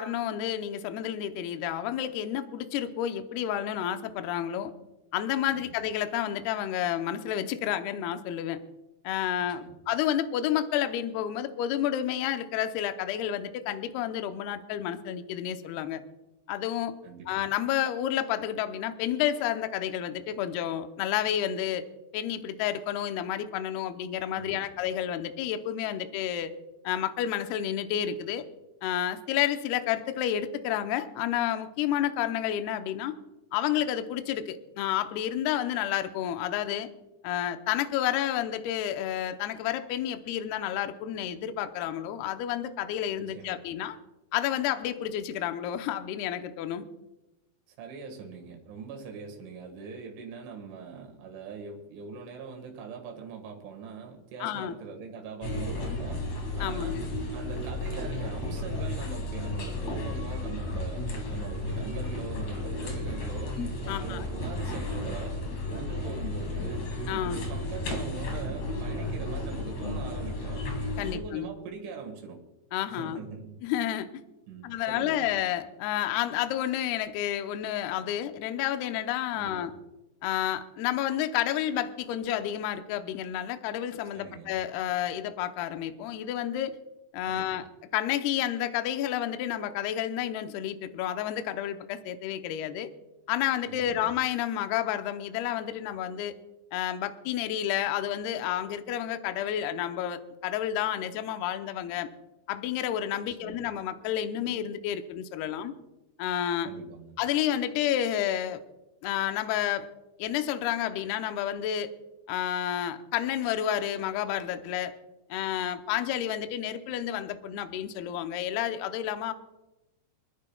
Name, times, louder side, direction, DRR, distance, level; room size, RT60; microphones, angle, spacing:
voice 1, 0.0-4.7 5.1-8.6 9.0-16.0 16.5-16.9 17.3-21.8 22.1-26.5 26.8-28.4 28.8-33.1 33.5-36.9 37.2-44.0 44.3-46.8 54.4-54.8 56.6-57.0 63.9-64.2 67.1-67.4 71.0-71.5 72.7-73.2 73.6-74.2 74.6-79.7 80.2-86.8 87.1-87.7 87.9-92.9 93.3-96.3 96.7-102.1 102.5-105.7 106.2-106.7 107.2-108.6 109.0-109.9 110.2-111.9 112.3-114.9 115.3-119.3, left 11 dB, 80° left, 8 dB, 2.4 m, -30 dB
voice 2, 17.0-17.4 24.3-24.6 43.2-43.6 47.8-56.2 56.5-57.0 57.3-65.4 65.7-70.7 71.0-72.4 72.9-73.6 74.5-75.2 79.3-79.7 84.1-84.5 87.2-87.6 93.7-94.1 103.2-103.6 106.6-107.2, right 5 dB, 85° right, 1 dB, 4.1 m, -42 dB
sound 1, 55.4-71.2, left 2 dB, 50° left, 2.5 m, -33 dB
29.0 x 10.0 x 2.3 m, 0.99 s
omnidirectional pair, 5.3 m